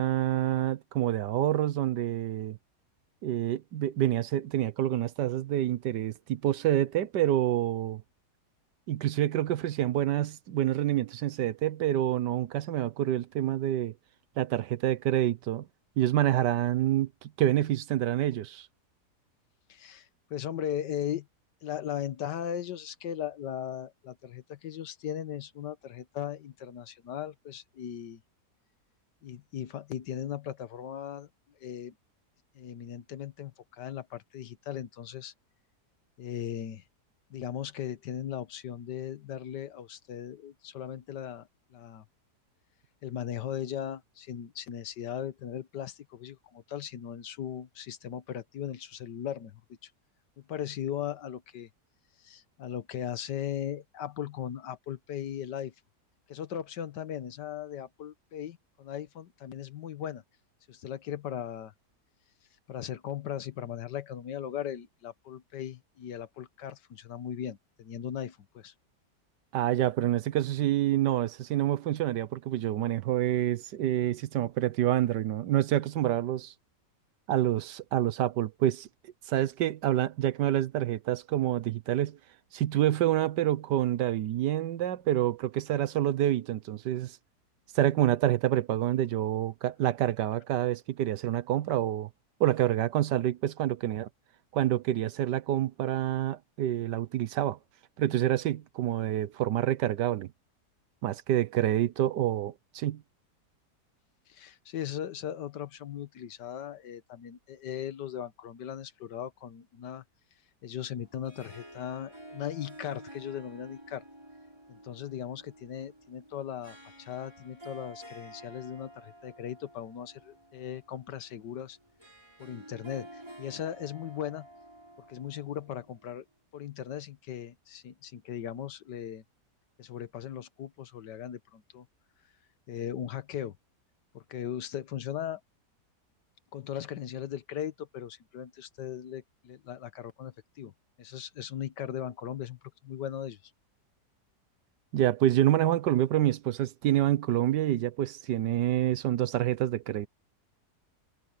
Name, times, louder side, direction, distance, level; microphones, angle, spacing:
voice 1, 0.0-2.6 3.2-8.0 8.9-13.9 14.4-15.7 16.0-18.7 69.5-76.5 77.3-78.9 79.3-82.2 82.5-87.2 87.7-92.1 92.4-94.1 94.5-97.6 98.0-100.3 101.0-103.0 144.9-150.1, right 12 dB, 85° right, 1.4 m, -27 dB
voice 2, 19.7-21.3 21.6-28.2 29.2-31.3 31.6-31.9 32.5-35.3 36.2-36.8 37.3-42.0 43.0-49.9 50.5-51.7 52.2-55.7 56.3-60.2 60.7-61.7 62.7-68.7 104.3-110.0 110.6-114.0 114.7-121.8 122.4-124.5 125.1-126.3 126.5-129.2 129.8-131.9 132.7-133.6 134.1-135.4 136.5-140.7 141.0-143.4, left 10 dB, 85° left, 1.7 m, -38 dB
Harp, 111.0-126.2, right 1 dB, 15° right, 7.6 m, -51 dB
omnidirectional pair, 1.8 m